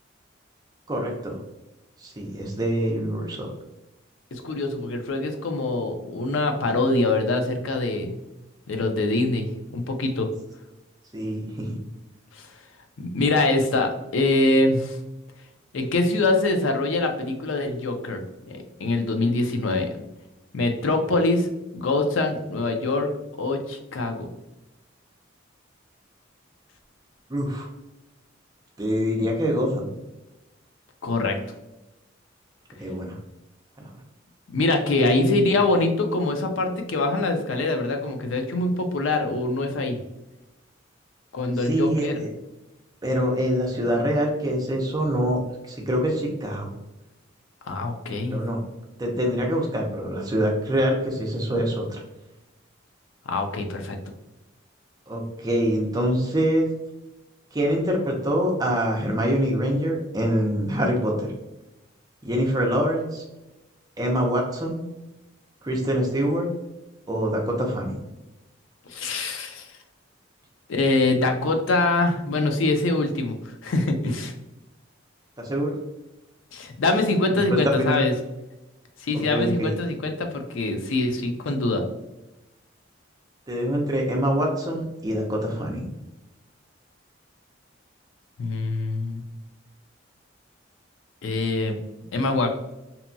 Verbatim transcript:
Correcto. Sí, es de Universal. Es curioso porque Shrek es como una parodia, ¿verdad? Acerca de, de los de Disney, un poquito. Sí. Mira esta. eh, ¿en qué ciudad se desarrolla la película del Joker eh, en el dos mil diecinueve? ¿Metrópolis, Gotham, Nueva York o Chicago? Uf, te diría que Gotham. Correcto. Qué buena. Mira que ahí sería bonito como esa parte que bajan las escaleras, ¿verdad? Como que se ha hecho muy popular o no es ahí. Cuando el Sí, Joker... eh, pero en la ciudad real, ¿qué es eso? No, sí creo que es Chicago, Ah, ok. pero no, te tendría que buscar, pero la ciudad real que sí es eso es otra. Ah, ok, perfecto. Ok, entonces, ¿quién interpretó a Hermione Granger en Harry Potter? ¿Jennifer Lawrence, Emma Watson, Kristen Stewart o Dakota Fanning? Eh, Dakota, bueno, sí, ese último. ¿Estás seguro? Dame cincuenta Respuesta cincuenta, final. ¿sabes? Sí, sí, Ok, dame ok. cincuenta cincuenta porque sí, sí, con duda. Te dejo entre Emma Watson y Dakota Fanning. Mm, eh, Emma Watson.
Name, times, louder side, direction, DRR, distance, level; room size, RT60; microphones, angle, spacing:
voice 1, 0.9-1.4 2.0-3.5 11.1-11.7 27.3-27.7 28.8-29.9 32.8-33.2 35.0-35.5 41.7-42.3 43.0-46.7 48.3-48.6 49.0-52.0 55.1-56.7 57.5-61.3 62.2-63.2 64.0-64.8 65.6-66.5 67.1-68.0 75.4-75.7 77.5-78.0 79.1-79.7 83.5-85.9, equal, 20° right, 0 dB, 0.5 m, -25 dB
voice 2, 4.3-8.2 8.7-9.5 9.7-10.3 12.3-12.5 13.0-15.0 15.7-19.9 20.5-23.1 23.4-24.3 31.0-31.4 34.5-40.0 41.3-42.2 47.7-48.4 53.3-54.1 68.9-69.7 70.7-74.3 76.5-78.1 79.0-81.8 88.4-89.2 91.2-91.8 92.1-92.5, left 2 dB, 75° left, 5 dB, 0.5 m, -24 dB
2.8 x 2.2 x 2.5 m, 0.95 s
head